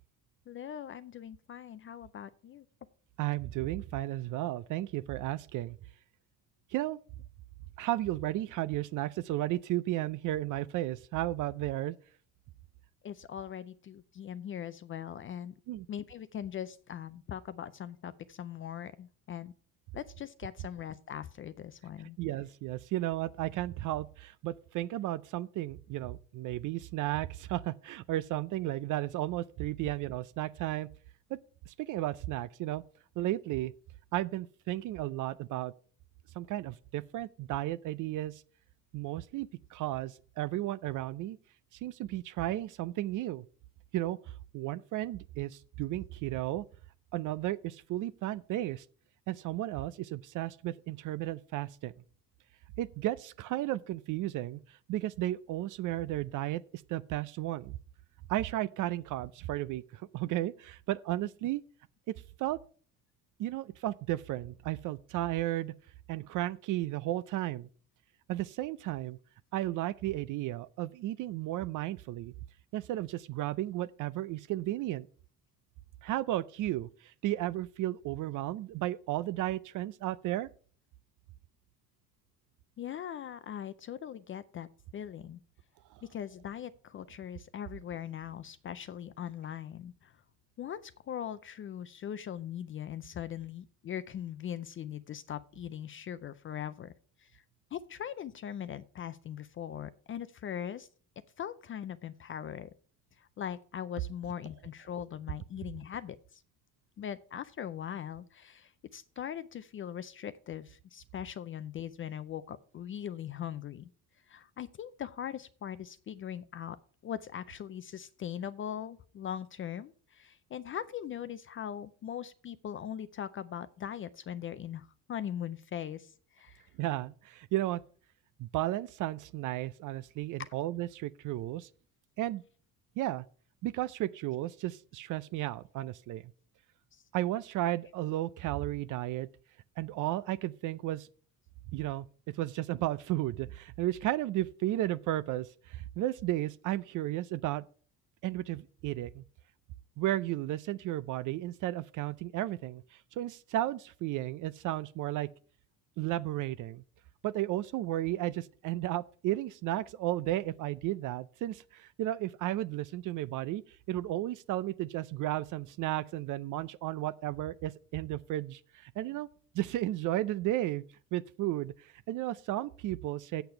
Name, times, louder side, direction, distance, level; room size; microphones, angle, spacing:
voice 1, 0.5-2.6 13.0-15.5 15.9-19.5 19.9-22.2 82.8-84.7 84.9-85.4 86.1-90.1 90.6-96.9 97.2-97.4 97.7-100.9 101.4-102.7 103.2-106.4 107.0-113.9 114.3-116.8 117.0-126.7 130.4-130.5 136.9-137.0, left 9 dB, 35° left, 0.4 m, -40 dB
voice 2, 3.2-5.8 6.7-7.0 7.8-11.9 15.7-15.9 22.2-30.9 31.7-32.8 33.2-33.7 34.1-35.7 36.4-38.4 38.9-41.4 41.7-43.5 43.9-44.2 44.5-46.6 47.1-48.9 49.3-51.9 52.8-56.6 56.9-57.8 58.3-61.6 62.1-62.6 63.4-65.7 66.1-67.7 68.3-69.2 69.5-72.3 72.7-75.1 76.0-80.5 126.8-127.8 128.4-131.7 132.2-132.4 133.0-133.2 133.6-136.3 137.1-139.3 139.8-141.1 141.7-142.1 142.3-147.6 148.2-149.2 150.0-155.3 156.0-156.8 157.2-163.6 163.9-169.3 169.5-170.8 171.1-173.4, right 15 dB, 60° right, 0.4 m, -34 dB
8.0 x 6.8 x 5.6 m
cardioid pair, 140°, 36 cm